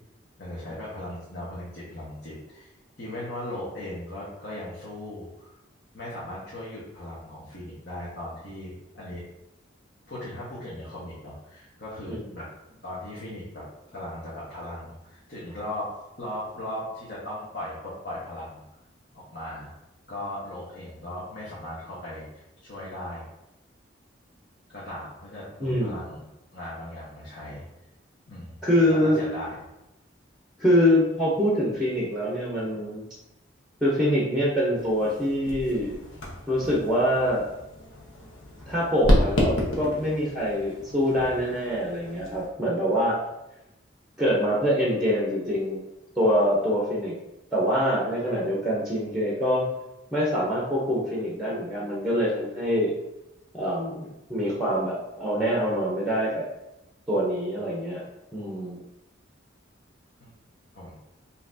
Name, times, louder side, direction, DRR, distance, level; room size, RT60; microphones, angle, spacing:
voice 1, 0.4-2.7 3.0-5.5 5.9-9.2 10.1-15.9 16.2-18.6 19.1-19.7 20.1-22.3 22.6-23.3 24.7-27.6 28.3-28.6 28.9-29.5 60.2-60.3 60.7-60.9, left 1 dB, 55° left, -10 dB, 1.3 m, -38 dB
voice 2, 25.6-26.0 28.6-29.2 30.6-33.0 33.8-36.0 36.5-37.5 38.7-43.2 44.2-45.8 46.1-47.1 47.5-49.7 50.1-52.9 53.5-56.4 57.1-58.0 58.3-58.8, equal, ahead, -4 dB, 0.8 m, -25 dB
sound 1, 34.7-42.5, left 1 dB, 85° left, 1.1 m, -30 dB
5.6 x 2.9 x 2.7 m, 0.92 s
head